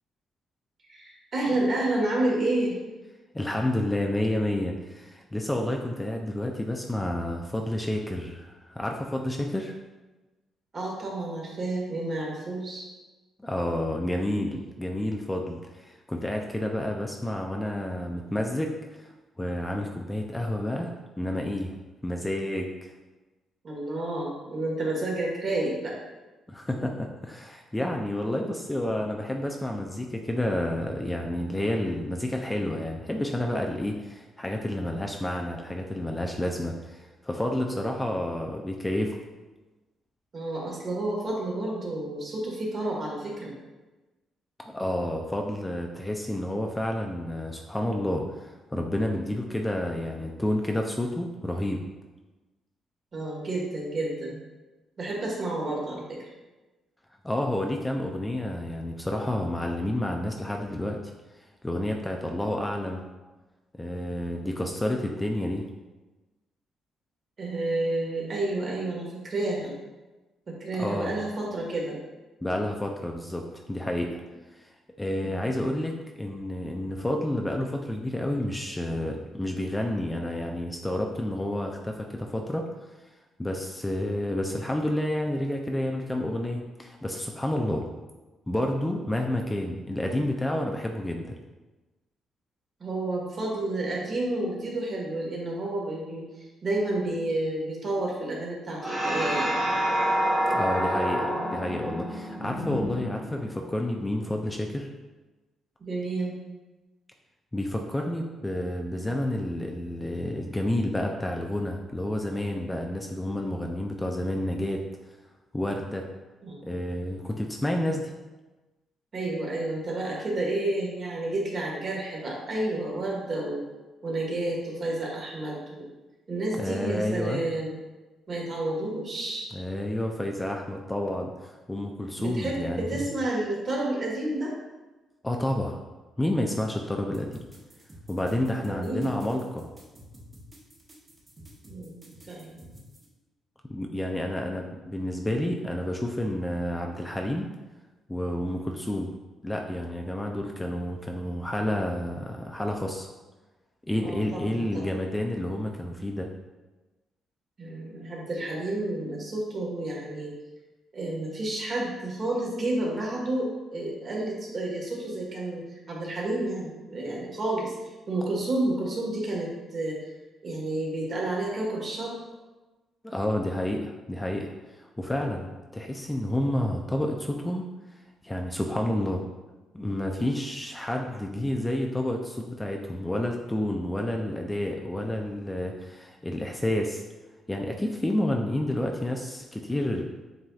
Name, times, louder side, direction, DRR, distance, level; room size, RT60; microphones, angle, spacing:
voice 1, 0.8-2.8 10.7-12.9 23.6-26.0 40.3-43.5 53.1-54.4 55.0-56.2 67.4-69.7 70.5-72.0 75.2-75.5 92.8-99.6 105.8-106.4 116.4-116.6 119.1-123.6 124.0-125.8 126.3-127.7 128.3-129.5 132.1-134.6 138.6-139.1 141.7-142.7 154.0-154.8 157.6-160.3 160.9-165.6 165.9-167.7 168.1-170.0 170.4-172.1, right 2 dB, 45° right, -3 dB, 1.4 m, -30 dB
voice 2, 3.3-9.7 13.4-19.1 19.4-21.7 22.0-22.9 26.5-39.2 44.6-51.8 57.2-63.0 63.7-65.6 70.7-71.1 72.4-74.2 74.5-74.7 75.0-82.7 83.4-87.9 88.5-91.4 100.5-104.9 107.5-114.8 115.5-116.1 116.6-118.1 126.6-127.4 129.5-133.0 135.2-135.8 136.2-137.5 138.1-139.7 143.7-147.5 148.1-149.1 149.4-153.1 153.8-156.3 173.0-177.6 177.9-179.2 179.7-187.0 187.5-190.0, left 1 dB, 10° left, 2 dB, 0.4 m, -30 dB
sound 1, 98.8-103.6, equal, 5° right, 1.3 m, -27 dB
sound 2, 137.1-143.1, right 1 dB, 30° right, 1.2 m, -50 dB
7.3 x 2.6 x 2.4 m, 1.2 s
cardioid pair, 90°, 0 cm